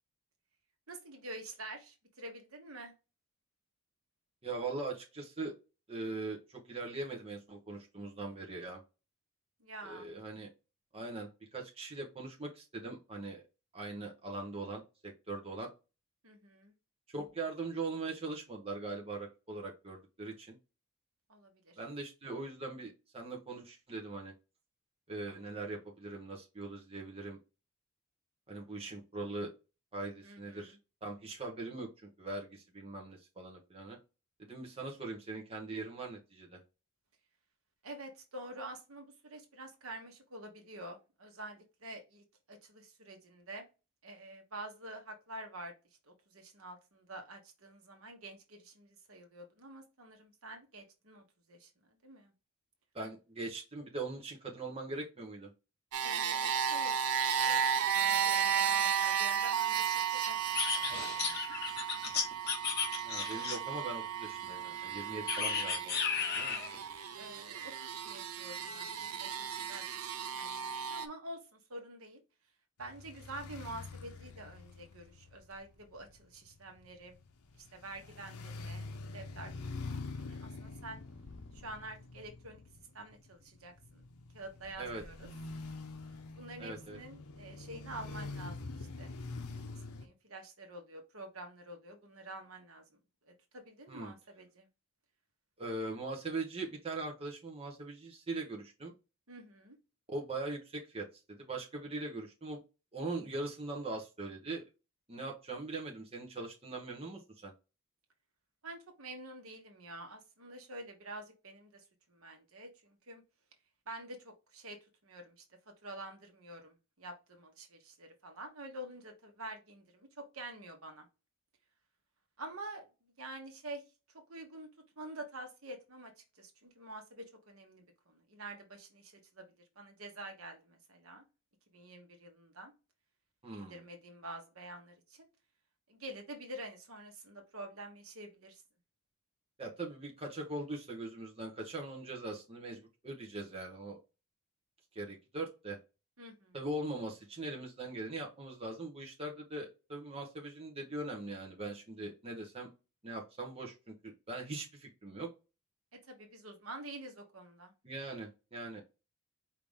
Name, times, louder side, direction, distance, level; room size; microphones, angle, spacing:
voice 1, 0.9-2.9 9.6-10.1 16.2-16.7 21.3-21.8 30.2-30.8 37.8-43.7 44.0-45.7 46.1-51.7 52.0-52.3 56.0-61.4 67.1-72.2 72.8-77.2 77.6-78.8 79.1-79.5 79.8-81.0 81.5-82.6 82.9-84.0 84.3-85.3 86.4-89.1 89.5-92.8 93.2-94.7 99.3-99.8 108.6-113.2 113.9-114.8 115.0-115.4 115.8-121.1 122.4-122.9 123.2-123.8 124.3-124.7 125.0-126.1 126.4-129.5 129.8-131.2 131.7-132.7 133.5-135.3 135.9-138.6 146.2-146.6 156.1-157.7, right 1 dB, 65° right, 1.3 m, -48 dB
voice 2, 4.4-5.5 5.9-8.8 9.8-10.5 10.9-13.4 13.7-15.7 17.1-20.6 21.8-24.3 25.1-27.4 28.5-29.5 29.9-30.8 31.0-31.9 32.2-34.0 34.4-36.6 52.9-55.5 63.0-66.6 84.8-85.0 86.6-87.0 93.9-94.1 95.6-98.9 100.1-102.6 102.9-104.6 105.1-107.5 133.4-133.8 139.6-144.0 144.9-145.8 146.5-152.7 153.0-155.3 157.8-158.8, right 2 dB, 25° right, 1.0 m, -41 dB
sound 1, 55.9-71.1, right 8 dB, 80° right, 0.6 m, -34 dB
sound 2, 60.5-63.8 65.3-66.7, left 6 dB, 45° left, 1.1 m, -34 dB
sound 3, 72.8-90.1, left 3 dB, 80° left, 0.8 m, -45 dB
4.9 x 2.9 x 3.6 m
head